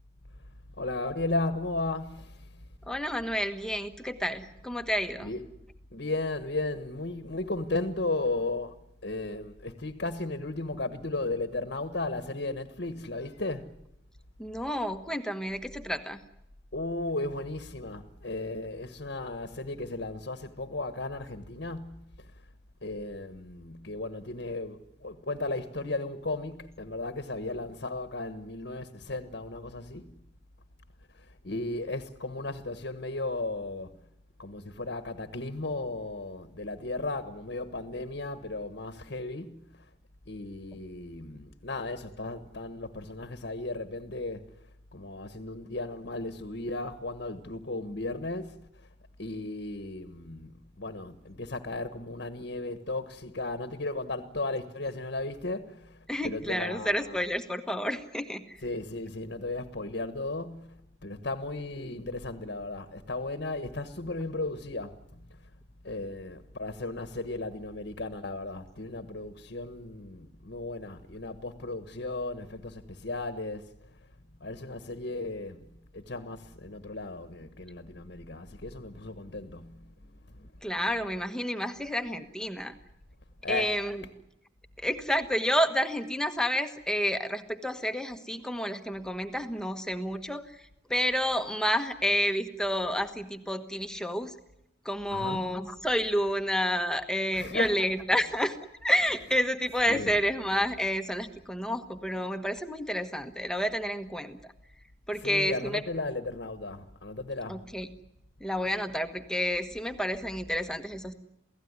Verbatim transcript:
Hola Gabriela, ¿cómo va? Hola Manuel, bien, ¿y tú qué tal? ¿Cómo te ha ido? Bi- Bien, bien, muy, muy contento. Eh, estoy casi en el último capítulo del Eternauta, la serie de Netflix, ¿la viste? No, cuéntame, ¿de qué se trata? Uh, es buenísima. Eh, es una serie que se lanzó hace poco acá en Argentina. eh, que bueno, tiene, cuenta la historia de un cómic, en verdad que se había lanzado acá en mil novecientos sesenta, una cosa así. Y es como una situación medio como si fuera cataclismo de la Tierra, como medio pandemia, pero más heavy. Y nada, eso, está- están los personajes ahí de repente como haciendo un día normal de su vida, jugando al truco un viernes. Y bueno, empieza a caer como una nieve tóxica. No te quiero contar toda la historia si no la viste, pero te Claro, cero la, spoilers, por favor. sí, sí, sí, no te voy a spoilear todo, pero está muy interesante la verdad. Está buena y está súper bien producida eh, para hacer una serie latinoamericana, la verdad. Tiene una producción muy buena y una postproducción, efectos especiales. Parece una serie hecha más en otro lado que, que en Latinoamérica, así que eso me puso contento. Claro, me imagino, y más si es de Argentina. Eh, Em, exacto, yo de Argentina, sabes, Eh, respecto a series así como las que me comentas, no sé mucho, pero más he visto así tipo T V shows ajá. como Soy Luna, eh, Violeta. Ese tipo de Sí, series más eh, son las que conozco, pero me parece muy interesante, la voy a tener en cuenta, sí, porque sí me... anótatela del Eternauta, anótatela. Ok, la voy a anotar porque sí me parecen interesantes esos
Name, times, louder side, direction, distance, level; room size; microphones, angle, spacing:
voice 1, 0.8-2.5 5.2-5.4 5.9-13.7 16.7-22.3 22.8-30.1 31.1-34.0 34.4-39.8 40.3-44.5 44.9-48.9 49.2-57.2 58.6-60.7 61.0-65.2 65.8-73.7 74.4-75.6 75.9-80.5 83.4-83.7 95.1-95.5 97.3-97.9 99.9-100.1 105.2-107.6, left 2 dB, 55° left, 1.4 m, -35 dB
voice 2, 2.9-5.3 14.4-16.2 56.1-58.6 80.6-82.7 83.5-84.0 84.8-94.3 94.8-98.6 98.8-104.4 105.1-105.8 107.5-107.9 108.4-111.1, equal, 5° left, 1.3 m, -30 dB
28.5 x 17.0 x 9.7 m
head